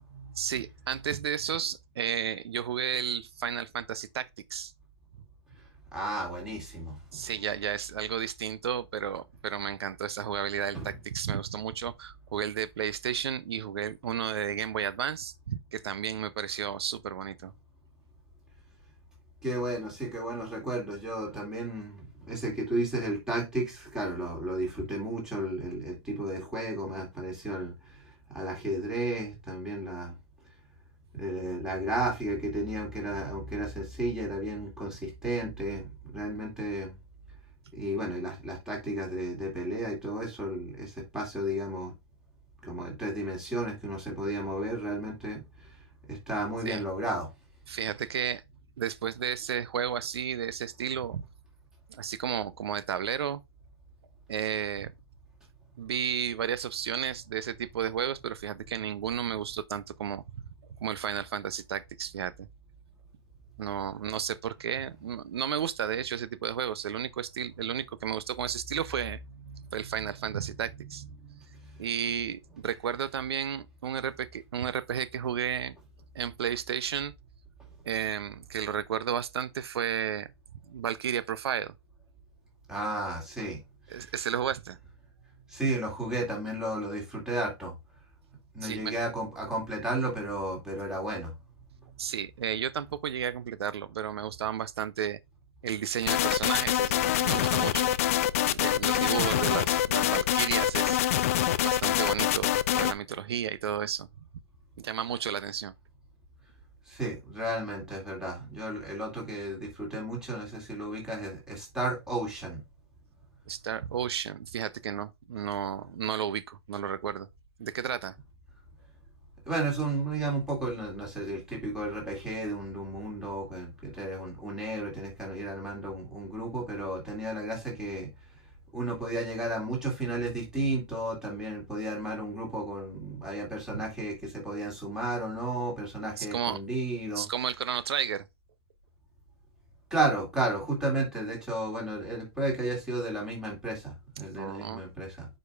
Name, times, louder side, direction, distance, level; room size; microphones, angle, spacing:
voice 1, 0.4-4.7 7.1-17.5 46.7-46.8 47.7-48.4 48.8-51.2 51.9-53.4 54.3-54.9 55.8-60.2 60.8-62.5 63.6-69.2 69.7-71.0 71.8-75.8 76.1-77.1 77.9-80.3 80.7-81.7 83.9-84.8 88.6-88.9 92.0-95.2 95.6-98.0 98.4-101.0 101.6-104.1 104.8-105.7 113.5-117.3 117.6-118.1 133.7-133.8 136.2-136.6 137.1-138.2 144.4-144.8, right 9 dB, 70° right, 0.6 m, -32 dB
voice 2, 5.9-7.3 10.7-10.9 19.4-30.1 31.1-36.9 37.7-41.9 42.6-45.8 46.1-47.3 69.5-69.6 71.2-71.8 82.7-83.6 83.9-84.1 85.5-87.7 88.5-91.3 106.9-112.6 119.5-128.1 128.7-137.3 139.9-145.3, right 1 dB, 5° right, 2.4 m, -33 dB
sound 1, 96.0-102.9, left 12 dB, 35° left, 0.4 m, -25 dB
9.4 x 5.1 x 2.4 m
hypercardioid pair, 165°, 14 cm